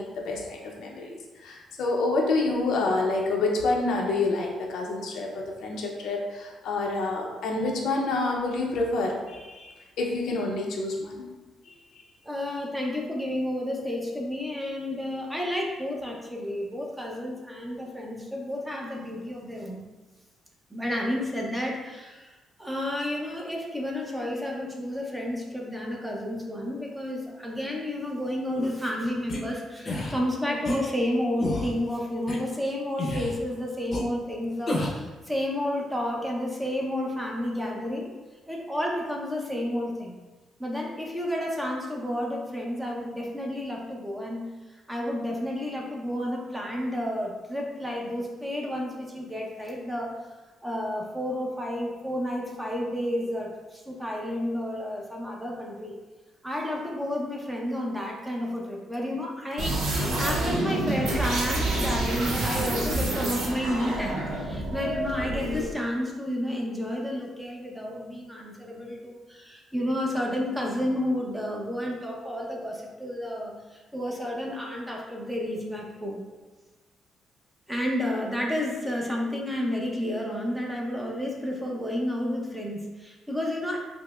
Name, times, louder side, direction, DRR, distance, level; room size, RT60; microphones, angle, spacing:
voice 1, 0.0-11.2 11.6-11.8, left 2 dB, 75° left, 0 dB, 0.6 m, -28 dB
voice 2, 12.2-19.8 20.7-22.3 22.6-38.1 38.5-40.2 40.6-44.4 44.9-50.1 50.6-56.0 56.4-76.2 77.7-83.8, left 1 dB, 10° right, -1 dB, 0.7 m, -31 dB
sound 1, 29.3-29.4 29.9-30.1 30.6-30.8 31.4-31.7 32.3-32.4 33.0-33.4 33.9-34.0 34.7-35.0, left 1 dB, 40° left, 0.7 m, -29 dB
sound 2, 59.6-65.7, right 1 dB, 85° right, 0.7 m, -28 dB
5.2 x 2.0 x 2.3 m, 1.2 s
cardioid pair, 90°, 0 cm